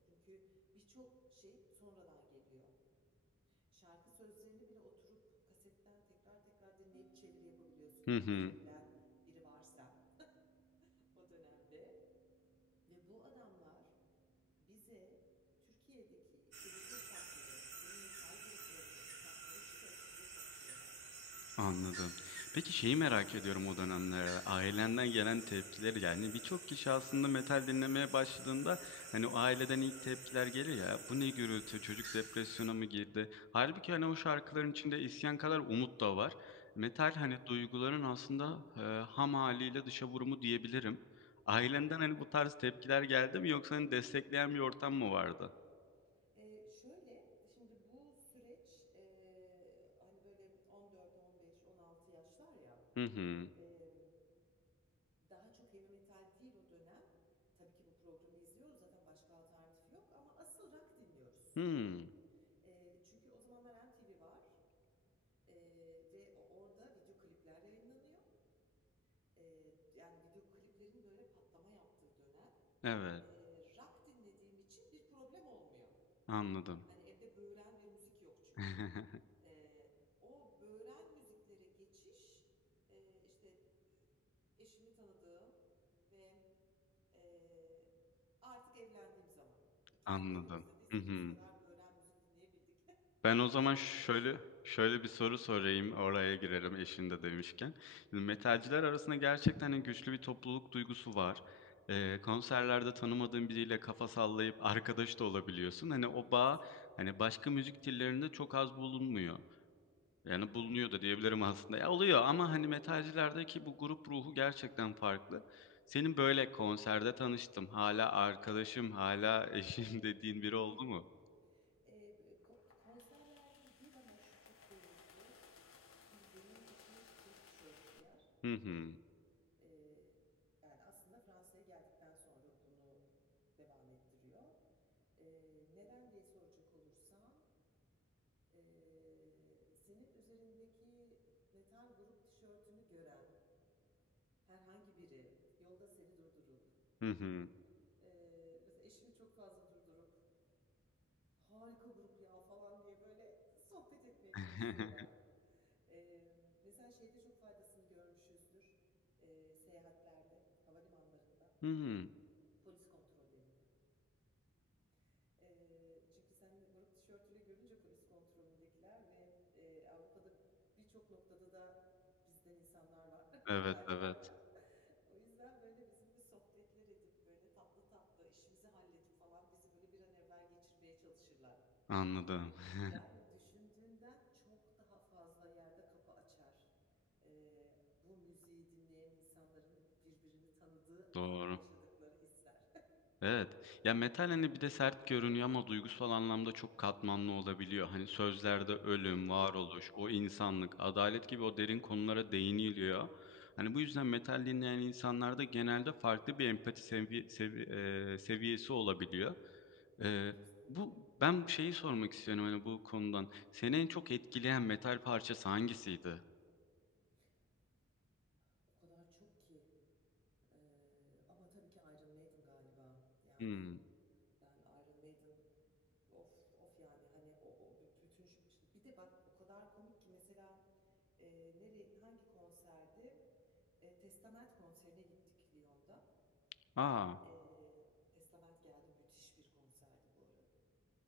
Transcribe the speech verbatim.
Çünkü birçok şey sonradan geliyor. Şarkı sözlerini bile oturup kasetten tekrar tekrar dinleyip çeviri yapabiliyorsun. Hı hı. Yapabilen biri varsa o dönemde. Ve bu adamlar bize Türkiye'deki içerikli tatları, metal grupları, tatları çıkartıyor. Anladım. Peki şeyi merak ediyorum o dönemlerde, ailenden gelen tepkileri, yani birçok kişi aslında metal dinlemeye başladığında, hani, o aileden ilk tepkiler gelir ya, "Bu ne gürültü, çocuk depresyona mı girdi?" Hâlbuki, hani, o şarkıların içinde isyan kadar umut da var. Metal, hani, duyguların aslında, eee, ham hâliyle dışa vurumu diyebilirim. Ailenden, hani, bu tarz tepkiler geldi mi yoksa, hani, destekleyen bir ortam mı vardı? Eee, şöyle, şimdi bu süreç, eee, hani, böyle on dört on beş on altı yaşlar ya, Hı hı. emm, daha çok heavy metal değil o dönem. Tabii ki bu programı izliyoruz, zaten başka alternatifi yok ama asıl rock dinliyoruz. Hımm. Eee, çünkü o zamanlar M T V var, eee, ve o orada video klipler yayınlanıyor. Eee, yani video kliplerin böyle patlama yaptığı dönem. Evet, Eee, rock dinlediğim için bir problem olmuyor. anladım. Hani, evde böğüren ve müzik yok çünkü. Eee, o böğüren müziklere geçiş, eee, işte, eee, eşimi tanıdığım ve, eee, artık evlendiğim zaman. Anladım. Kendiliğimizden de Hı istediğimiz hı. kadar böğüren müzik dinleyebildik. Ben o zaman şöyle şöyle bir soru sorayım, oraya girelim eşin de demişken. Şimdi metalciler arasında gerçekten, hani, güçlü bir topluluk duygusu var. Eee, konserlerde tanımadığın biriyle kafa sallayıp arkadaş da olabiliyorsun. Hani, o bağ, hani, başka müzik türlerinde çok az bulunmuyor. Yani bulunuyor da diyebilirim aslında. Ya, oluyor ama, hani, metalcilerdeki bu grup ruhu gerçekten farklı. Senin böyle konserde tanıştım, hâlâ arkadaşım, hâlâ eşim dediğin biri oldu mu? Eee, b ko konserlerde değil ama şu çok kıymetli. Şimdi benim eşim Türk tişörtçüler. Hı hı. Eee, yani aslında Fransa'ya geldikten sonra bunu devam ettiriyor. Eee, neden diye soracak olursan, eee, senin üzerindeki metal grup tişörtünü gören herhangi biri yolda seni durdurup, Hı hı. eee, mesela eşimi çok fazla durdurup harika grup ya falan diye böyle sohbet etmeye çalışıyorlar. Eee, mesela şeyde çok faydasını görmüşüzdür, eee, seyahatlerde, havalimanlarında, Hı hı. polis kontrollerinde. Eee, çünkü sen grup tişörtüyle görünce polis kontrolündekiler ve eee, Avrupa'da birçok noktada da bizden insanlar var, Evet, evet. metalcilerden. O yüzden böyle bizimle sohbetler edip böyle tatlı tatlı işimizi halledip falan bizi böyle bir an evvel geçirmeye çalışırlar. Anladım. Yani düşündüğünden çok daha fazla yerde kapı açar. Eee, bu müziği dinleyen insanların birbirini tanıdığı an Doğru. yaşadıkları hisler. Evet. Ya, metal, hani, bir de sert görünüyor ama duygusal anlamda çok katmanlı olabiliyor. Hani, sözlerde ölüm, varoluş, o insanlık, adalet gibi o derin konulara değiniliyor. Hani, bu yüzden metal dinleyen insanlarda genelde farklı bir empati sevi sevi eee, seviyesi olabiliyor. Eee, bu Kesinlikle. ben şeyi sormak istiyorum, hani, bu konudan. Seni en çok etkileyen metal parçası hangisiydi? O kadar çok ki. Eee, ama tabii ki Iron Maiden galiba. Yani Hımm. ben Iron Maiden of of yani hani o, o bütün şu- işte bir de bak o kadar komik ki mesela e, nereye hangi konserdi? E, Testament konserine gittik Lyon'da. A! E, Testament geldi müthiş bir konserdi bu arada.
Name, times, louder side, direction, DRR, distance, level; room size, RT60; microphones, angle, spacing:
voice 1, 0.1-2.7 3.5-8.9 9.2-10.4 10.8-10.9 11.2-12.0 12.9-13.9 14.6-15.2 15.6-21.0 37.0-37.4 41.8-42.1 46.3-52.8 53.5-54.1 55.2-57.1 57.6-61.5 62.4-64.6 65.4-68.2 69.4-72.6 73.2-76.0 76.9-78.8 79.4-79.9 80.2-82.4 82.9-83.6 83.9-84.0 84.6-85.6 86.1-86.5 87.1-87.9 88.4-89.6 90.0-93.0 94.0-94.6 106.6-107.1 110.6-110.8 120.7-121.1 121.4-125.4 126.0-128.3 129.6-130.3 130.6-133.1 133.6-134.6 135.2-137.5 138.5-141.2 141.5-143.3 144.5-146.6 148.0-150.1 151.4-155.2 155.4-158.7 159.2-161.5 162.6-163.6 165.0-170.4 170.8-171.8 172.3-181.6 182.8-186.7 187.2-192.9 199.4-200.4 210.3-211.0 217.2-217.4 218.4-219.7 220.5-223.7 224.4-225.4 226.1-230.6 231.2-233.2 233.8-236.0 237.2-237.9 238.1-240.5, equal, 25° right, -1 dB, 2.6 m, -63 dB
sound 1, 6.9-19.7, right 9 dB, ahead, 2.7 m, -74 dB
voice 2, 8.1-8.5 21.6-41.0 41.5-45.5 53.0-53.5 61.6-62.1 72.8-73.2 76.3-76.8 78.6-79.1 90.1-90.6 90.9-91.3 93.2-94.4 94.6-109.4 110.2-121.0 128.4-129.0 147.0-147.5 154.3-154.9 161.6-162.1 173.5-174.1 181.9-182.9 191.1-191.6 193.2-209.3 210.0-210.3 210.7-216.2 223.4-223.8 236.8-237.2, left 7 dB, 65° left, 16 dB, 0.3 m, -37 dB
sound 2, 16.5-32.7, right 4 dB, 55° right, 2.2 m, -51 dB
reverberacion-drum, 122.4-128.0, left 5 dB, 85° left, 1.1 m, -63 dB
24.5 x 14.0 x 4.0 m, 2.2 s
head